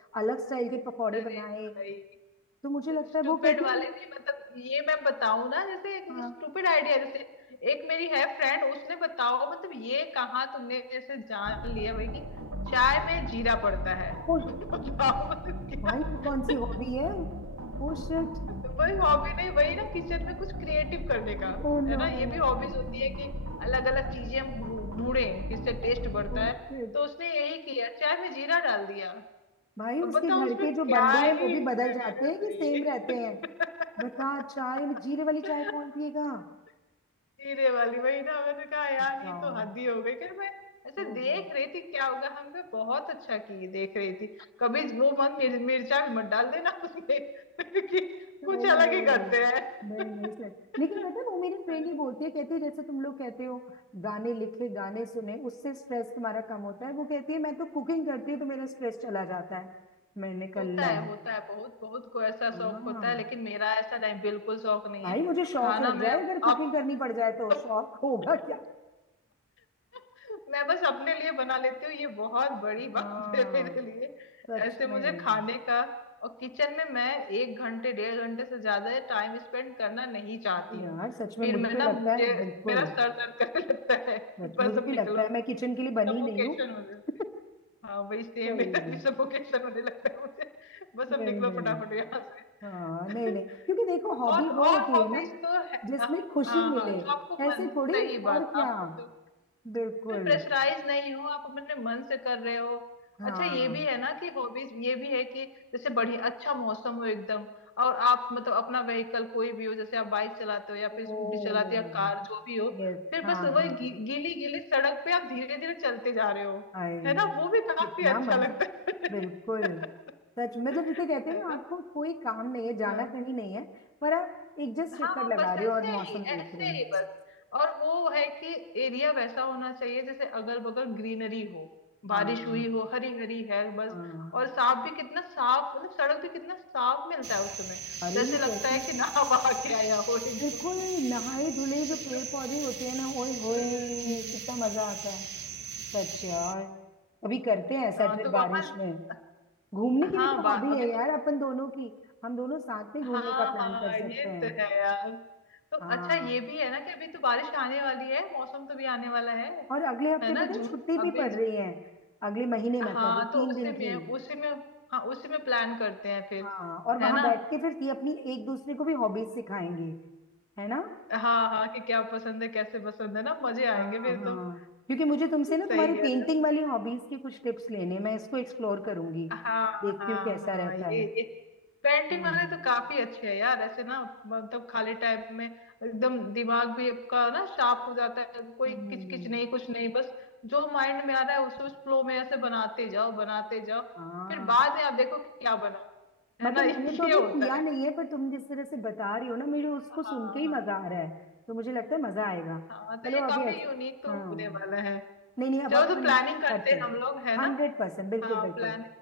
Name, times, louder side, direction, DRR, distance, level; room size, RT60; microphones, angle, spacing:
voice 1, 0.1-1.7 2.6-3.8 6.1-6.4 14.3-14.5 15.8-17.3 17.8-18.3 21.6-22.4 26.3-26.9 29.8-33.4 34.0-36.4 39.2-39.7 41.0-41.5 48.4-49.3 49.8-53.6 53.9-59.7 60.2-61.1 62.5-63.2 65.0-68.6 72.9-73.8 74.5-75.3 80.7-82.9 84.4-86.6 87.2-87.3 88.4-89.0 91.1-91.8 92.6-95.2 95.8-97.1 97.4-98.9 99.6-100.4 103.2-103.8 110.9-112.1 112.7-113.8 116.7-117.3 117.8-118.4 119.1-119.8 120.4-123.7 124.0-124.3 124.6-126.8 132.1-132.6 133.9-134.4 138.0-138.8 140.4-145.3 145.9-146.7 147.2-149.0 149.7-151.9 152.2-154.5 155.8-156.3 159.7-161.8 162.2-164.1 166.4-170.0 170.6-170.9 173.7-174.6 174.9-179.3 179.8-181.0 182.1-182.6 188.7-189.3 194.0-194.5 196.4-201.1 201.5-202.6 203.0-203.6 204.1-204.6 205.4-206.2 206.5-206.8 207.4-208.7, left 2 dB, 15° left, 1 dB, 1.1 m, -32 dB
voice 2, 1.1-1.4 1.8-2.1 3.2-7.3 7.6-12.2 12.7-14.2 14.8-15.5 15.8-16.0 18.6-23.3 23.6-26.6 26.9-29.2 30.0-33.0 33.8-33.9 35.4-35.7 37.4-40.5 41.0-44.3 44.6-47.2 47.6-48.1 48.4-49.6 50.0-50.1 51.0-51.1 51.7-52.0 60.6-65.2 65.6-66.6 70.2-73.1 73.3-74.3 74.5-75.9 76.2-81.0 81.4-85.3 86.4-87.0 87.8-92.2 93.3-93.4 94.3-96.1 96.4-97.7 97.9-98.7 99.0-99.1 100.1-102.8 103.2-105.5 105.7-107.5 107.8-112.7 113.1-116.6 117.0-118.5 118.9-119.1 121.0-121.6 122.9-123.1 124.9-127.0 127.5-131.7 132.0-133.9 134.3-137.8 138.1-140.6 141.9-142.2 143.5-143.7 144.0-144.3 148.0-148.7 150.2-150.9 153.0-155.2 155.7-159.6 160.2-160.7 161.0-161.4 162.8-164.6 164.9-166.5 167.0-167.3 171.1-174.4 175.7-176.3 179.3-181.2 181.8-185.5 185.8-190.1 190.4-193.9 194.3-195.8 196.4-197.6 200.0-200.6 202.7-205.0 205.7-207.5 208.2-208.8, left 4 dB, 55° left, 12 dB, 1.0 m, -29 dB
sound 1, 11.5-26.5, equal, 65° right, 1.6 m, -36 dB
sound 2, 137.2-146.5, right 8 dB, 50° right, 0.8 m, -39 dB
26.0 x 21.0 x 8.1 m, 1.1 s
head